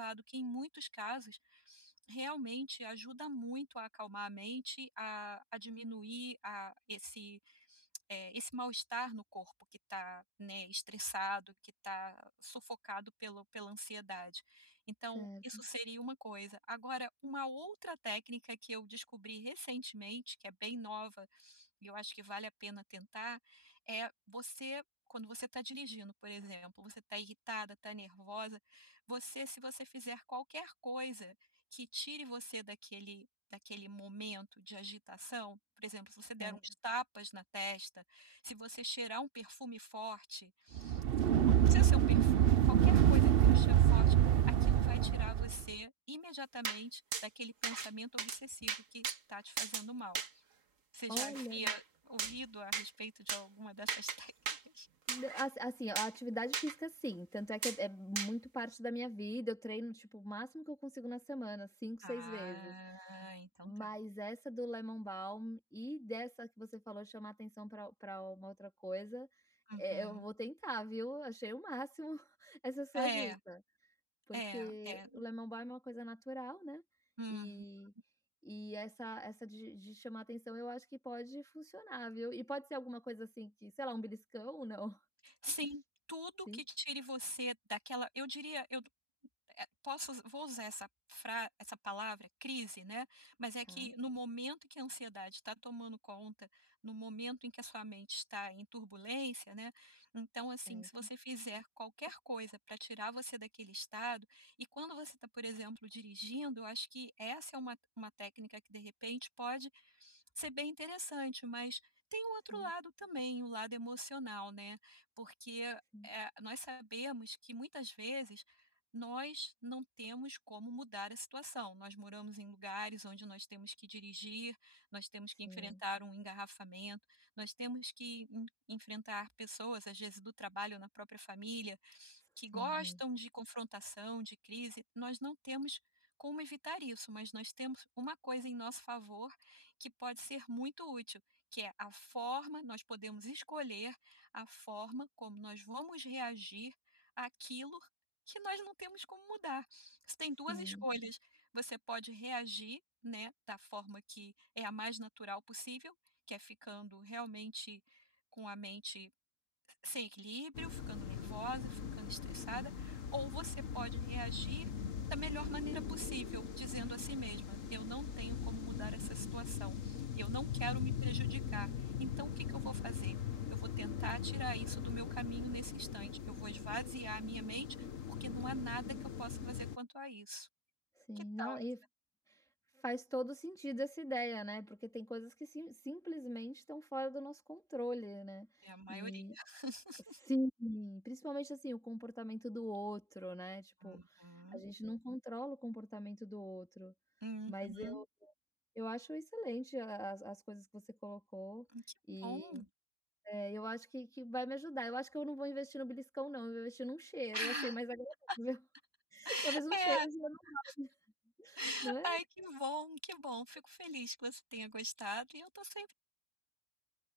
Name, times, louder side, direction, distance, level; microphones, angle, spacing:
voice 1, 0.0-9.5 9.9-24.8 25.1-31.3 31.7-41.0 41.4-50.4 50.9-54.9 62.0-63.9 69.7-70.2 72.9-73.4 74.3-75.2 77.2-77.6 85.4-85.8 86.1-88.9 89.6-111.8 112.1-118.6 118.9-135.8 136.2-141.2 141.5-147.9 148.3-155.9 156.3-158.0 158.4-159.1 159.8-164.7 165.1-173.2 173.5-180.5 181.1-181.6 188.6-190.2 193.8-194.6 197.2-198.0 201.7-201.8 202.2-202.7 207.3-207.8 208.3-208.4 209.2-210.1 210.6-210.7 211.5-215.9, equal, 15° right, 2.5 m, -44 dB
sound 1, 40.8-45.6, right 10 dB, 55° right, 0.7 m, -26 dB
voice 2, 41.2-41.6 51.1-51.7 55.1-63.2 63.6-69.3 69.8-73.6 74.3-76.8 77.3-77.9 78.4-85.0 85.5-85.6 86.5-86.6 93.7-93.9 100.7-100.9 112.5-112.7 115.9-116.1 125.4-125.8 132.5-133.0 150.5-150.8 163.8-163.9 170.7-170.9 181.0-181.8 182.3-182.4 182.8-189.3 190.2-196.9 197.5-198.3 198.8-201.7 202.1-202.6 203.2-208.6 209.1-210.9 211.4-212.2, equal, ahead, 2.0 m, -43 dB
sound 2, 46.6-46.8 47.1-47.3 47.6-47.9 48.2-48.4 48.7-49.2 49.6-49.8 50.2-50.3 51.2-51.8 52.2-52.4 52.7-52.9 53.3-53.4 53.9-54.2 54.5-54.6 55.1-55.5 56.0-56.2 56.5-56.7 57.6-57.8 58.2-58.3, right 6 dB, 70° right, 1.8 m, -37 dB
sound 3, 160.5-179.8, left 8 dB, 75° left, 1.6 m, -41 dB
omnidirectional pair, 1.4 m